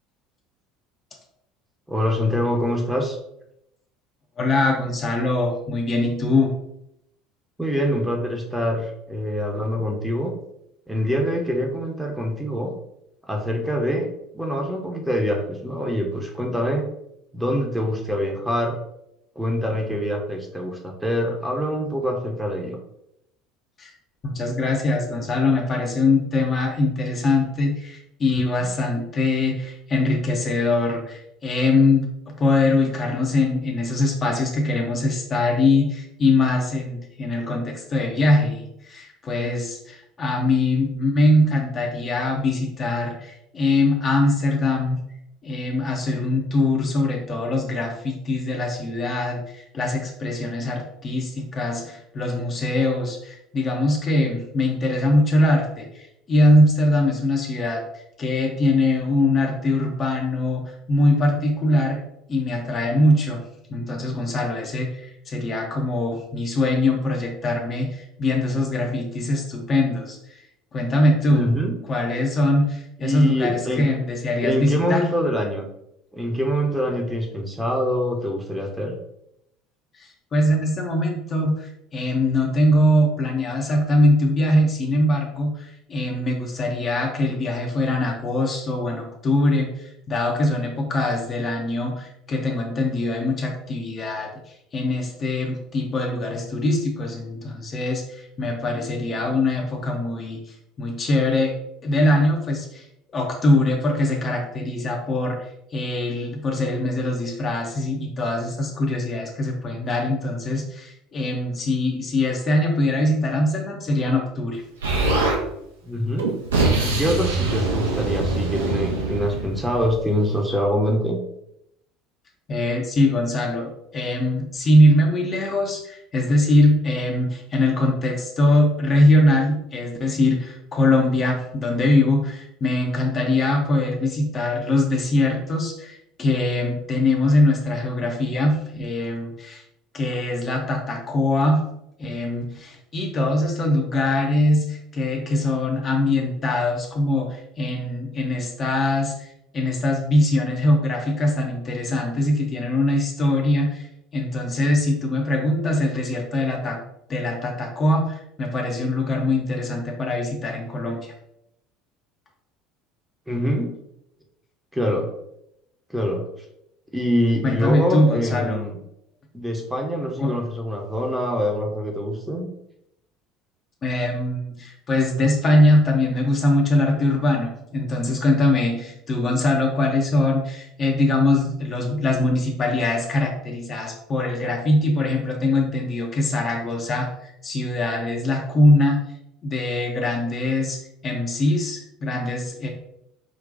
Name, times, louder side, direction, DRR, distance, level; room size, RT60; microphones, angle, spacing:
voice 1, 1.9-3.2 7.6-10.3 10.9-12.7 13.3-14.1 14.3-16.9 17.3-18.8 19.4-22.8 28.3-28.7 71.3-71.7 73.0-73.8 74.4-75.7 76.1-78.9 115.8-116.3 116.8-121.2 163.3-163.8 164.7-165.1 165.9-166.2 166.9-168.8 169.3-172.5, equal, 5° right, 1 dB, 0.7 m, -25 dB
voice 2, 4.4-6.5 23.8-23.9 24.2-45.0 45.4-57.8 58.2-63.4 63.7-70.4 70.7-71.5 71.9-75.0 80.0-94.3 94.7-101.6 101.8-102.8 103.1-105.4 105.7-114.6 122.5-139.6 139.9-141.6 142.0-149.3 149.5-153.9 154.1-156.8 157.1-161.1 167.4-168.6 170.2-170.4 173.8-189.1 189.4-190.8 191.0-192.7, left 1 dB, 35° left, 1 dB, 0.6 m, -22 dB
Explosion, 114.8-115.4 116.2-120.0, right 2 dB, 75° right, 0.5 m, -23 dB
3.8 x 2.3 x 2.5 m, 0.79 s
figure-of-eight pair, 65°, 0 cm